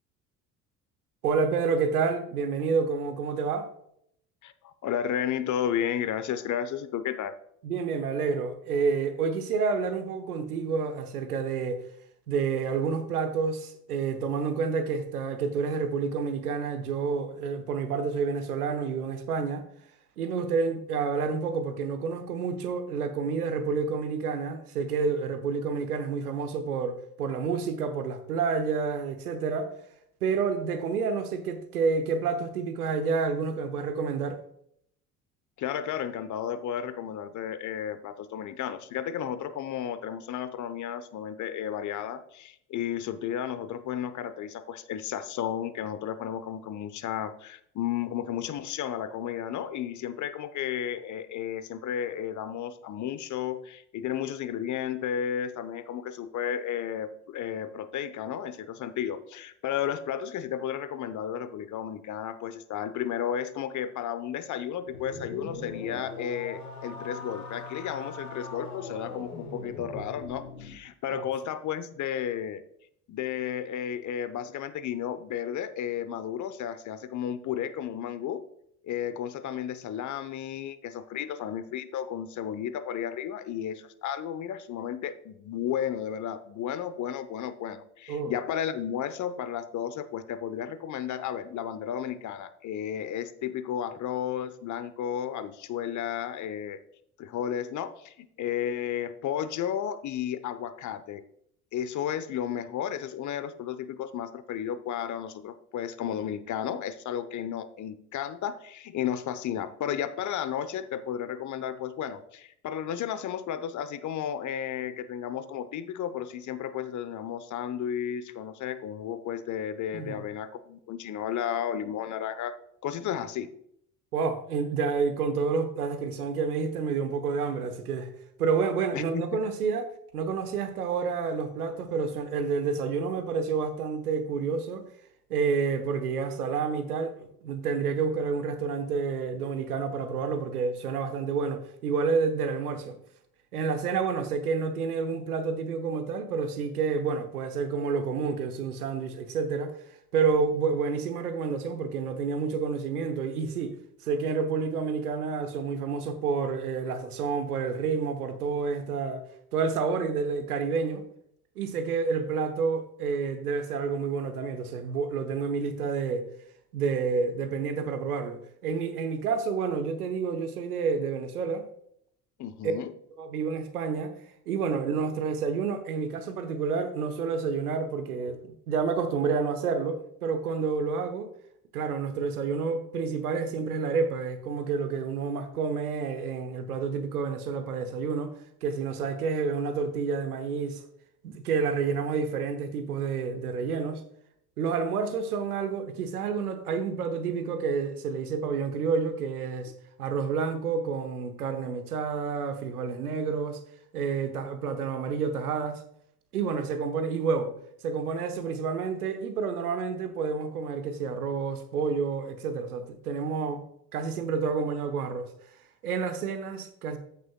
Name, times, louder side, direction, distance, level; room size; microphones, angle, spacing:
voice 1, 1.2-3.7 7.6-11.8 12.3-19.6 20.2-29.7 30.2-34.4 88.1-88.3 119.9-120.2 124.1-128.1 128.4-134.8 135.3-143.0 143.5-149.7 150.1-153.8 154.0-159.2 159.5-161.0 161.6-166.3 166.7-171.7 172.6-172.7 173.2-174.1 174.5-181.3 181.7-190.8 191.2-194.0 194.6-199.7 200.0-203.6 203.9-205.8 206.3-207.5 207.8-213.6 213.9-215.3 215.8-217.0, right 5 dB, 80° right, 1.1 m, -29 dB
voice 2, 4.4-7.3 35.6-72.6 73.1-78.4 78.8-96.8 97.2-101.2 101.7-122.6 122.8-123.5 128.9-129.3 172.4-172.9, left 9 dB, 40° left, 0.9 m, -33 dB
sound 1, 64.9-70.8, left 3 dB, 80° left, 1.4 m, -40 dB
14.0 x 6.3 x 2.3 m
figure-of-eight pair, 60°, 44 cm